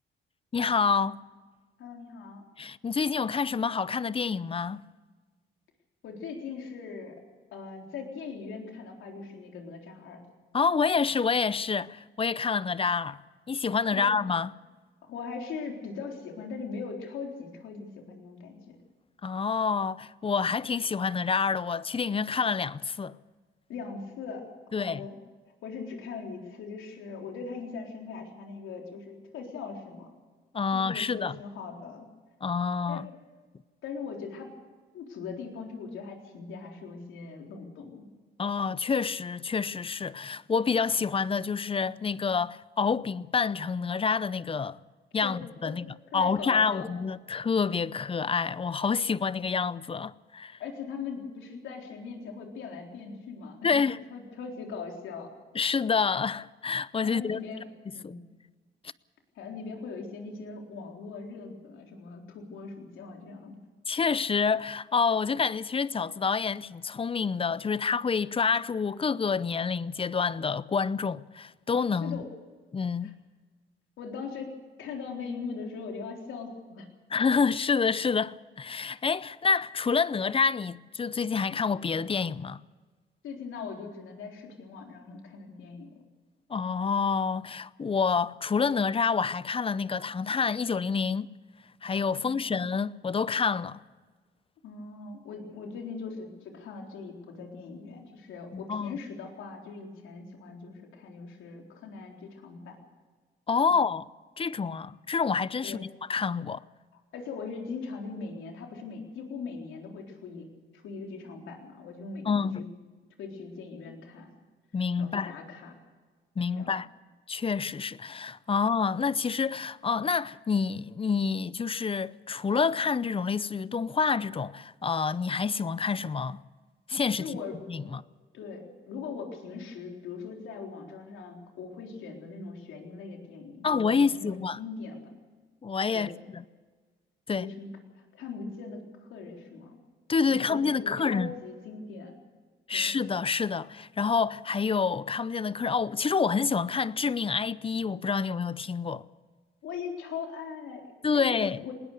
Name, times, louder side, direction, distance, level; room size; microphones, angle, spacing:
voice 1, 0.5-1.2 2.6-4.8 10.5-13.2 13.5-14.5 19.2-23.2 24.7-25.1 30.5-31.4 32.4-33.1 38.4-44.8 45.1-45.9 46.1-50.6 53.6-54.0 55.5-57.4 58.0-58.1 63.9-72.2 72.7-73.1 77.1-82.6 86.5-91.3 91.8-93.8 98.5-99.0 103.5-104.1 104.4-105.8 106.1-106.6 112.2-112.6 114.7-115.3 116.4-116.9 117.3-126.4 126.9-127.3 127.7-128.0 133.6-134.6 135.6-136.4 137.3-137.5 140.1-141.3 142.7-149.0 151.0-151.6, left 5 dB, 30° left, 0.6 m, -28 dB
voice 2, 1.8-2.4 6.0-7.2 7.5-10.2 13.9-14.1 15.0-18.8 23.7-24.5 24.8-25.2 25.6-30.1 30.7-32.1 32.9-33.0 33.8-34.5 34.9-38.1 45.2-45.8 46.1-46.9 50.6-53.8 54.1-55.3 57.0-57.7 57.9-58.2 59.4-63.5 72.0-72.3 73.0-73.1 74.0-76.9 83.2-85.9 92.2-92.7 94.6-102.8 103.7-103.8 105.6-105.9 107.1-110.4 110.7-112.7 113.2-114.3 115.0-115.8 116.6-116.8 127.2-127.6 128.3-135.1 135.9-136.2 137.3-137.7 138.1-139.8 140.3-142.2 142.7-143.0 149.6-150.9 151.1-151.7, left 5 dB, 85° left, 4.0 m, -40 dB
20.0 x 19.5 x 6.7 m
cardioid pair, 90°, 20 cm